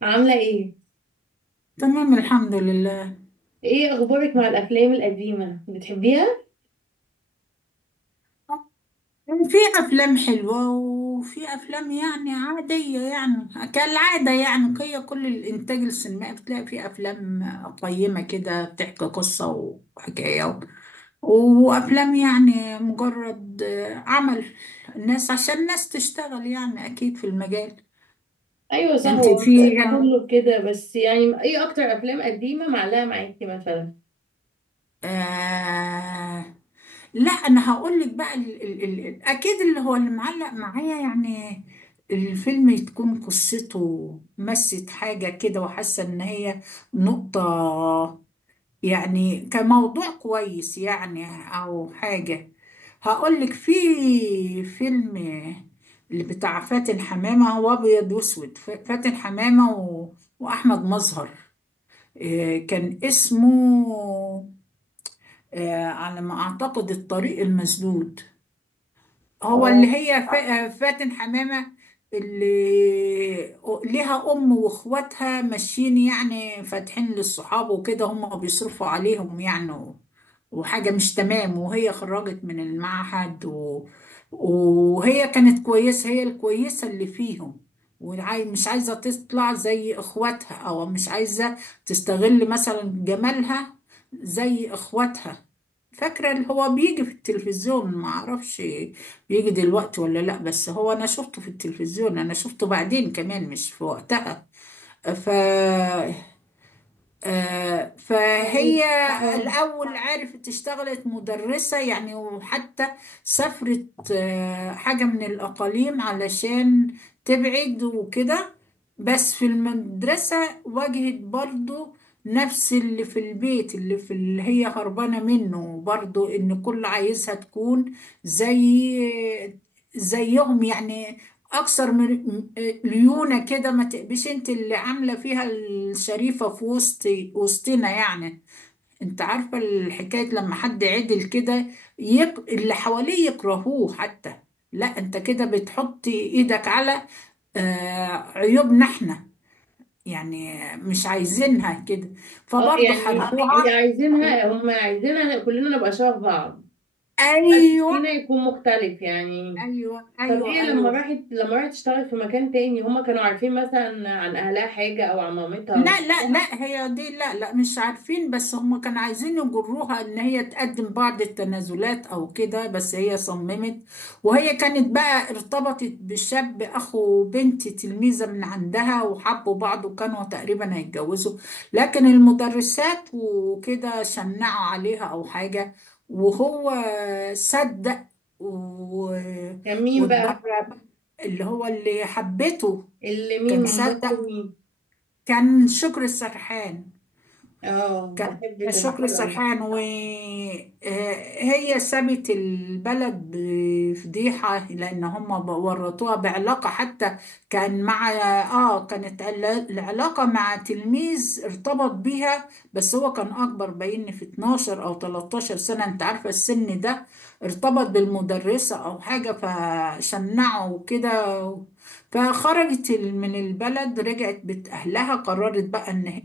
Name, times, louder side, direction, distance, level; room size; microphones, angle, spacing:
voice 1, 0.0-0.7 3.6-6.4 28.7-33.9 69.5-69.8 108.4-108.7 109.2-109.5 152.6-153.2 153.5-156.5 157.5-157.6 157.9-159.6 160.3-165.9 189.6-190.3 193.0-194.5 197.6-199.3, right 2 dB, 45° right, 2.9 m, -21 dB
voice 2, 1.8-3.3 8.5-8.6 9.3-27.7 29.0-30.1 35.0-36.5 36.8-48.2 48.8-52.5 52.8-55.7 56.1-60.1 60.4-61.4 62.2-64.5 65.5-68.2 69.4-71.7 72.1-79.9 80.5-87.6 88.0-93.7 94.1-95.4 96.0-106.3 107.2-118.5 119.0-121.9 122.2-129.5 129.9-138.7 139.0-144.4 144.7-147.3 147.5-149.2 150.1-153.7 154.2-154.4 157.2-158.0 159.6-160.9 165.7-185.7 186.1-188.0 188.4-189.7 189.9-190.8 191.2-192.9 193.5-194.3 195.3-196.9 198.2-198.3 198.6-226.2, left 1 dB, 10° left, 0.8 m, -22 dB
12.0 x 5.4 x 2.4 m
head